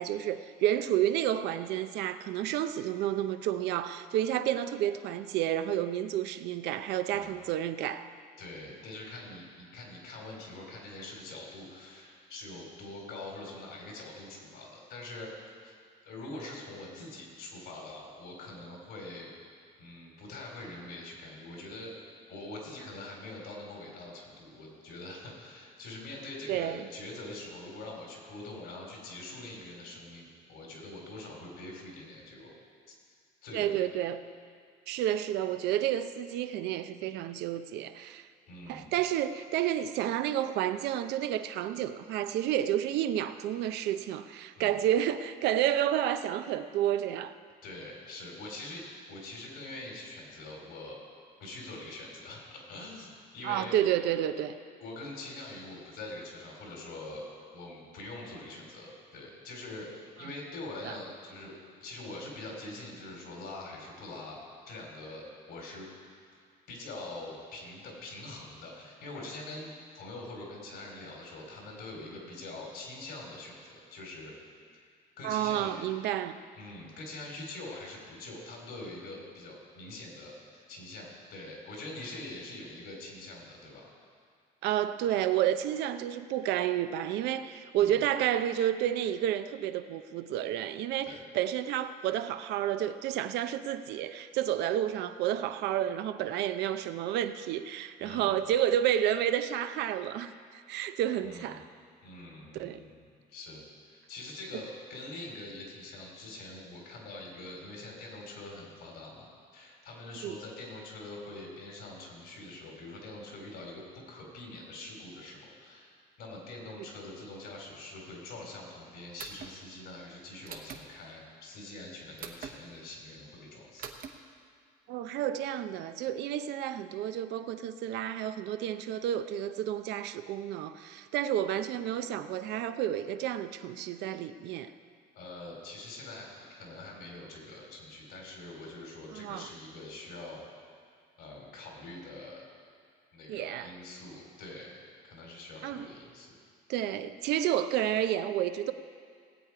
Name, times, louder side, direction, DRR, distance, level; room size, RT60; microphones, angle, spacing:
voice 1, 0.0-8.1 26.5-26.9 33.5-34.2 34.9-38.3 38.7-47.3 53.4-54.6 60.8-61.0 75.2-76.4 84.6-101.7 102.5-102.8 110.2-110.3 124.9-134.7 139.1-139.5 143.3-143.7 145.6-145.9 146.7-148.7, right 11 dB, 85° right, 11 dB, 0.6 m, -30 dB
voice 2, 7.1-7.4 8.4-15.3 15.6-15.8 16.0-19.3 19.8-22.0 22.3-32.5 33.4-33.7 37.0-37.1 38.5-38.9 44.6-44.8 47.6-51.0 51.4-53.8 54.8-57.3 57.5-61.5 61.8-65.9 66.7-74.3 75.2-75.8 76.6-83.9 87.8-88.0 91.0-91.2 98.0-98.4 101.2-101.6 102.0-109.3 109.5-123.9 130.2-130.3 135.1-140.4 141.2-142.5 143.1-144.8 145.0-146.3, left 2 dB, 80° left, -1 dB, 4.0 m, -44 dB
sound 1, 119.2-119.5 120.5-120.8 122.2-122.5 123.8-124.1, right 7 dB, 55° right, 1.0 m, -42 dB
18.5 x 8.3 x 4.8 m, 2.1 s
cardioid pair, 110°, 17 cm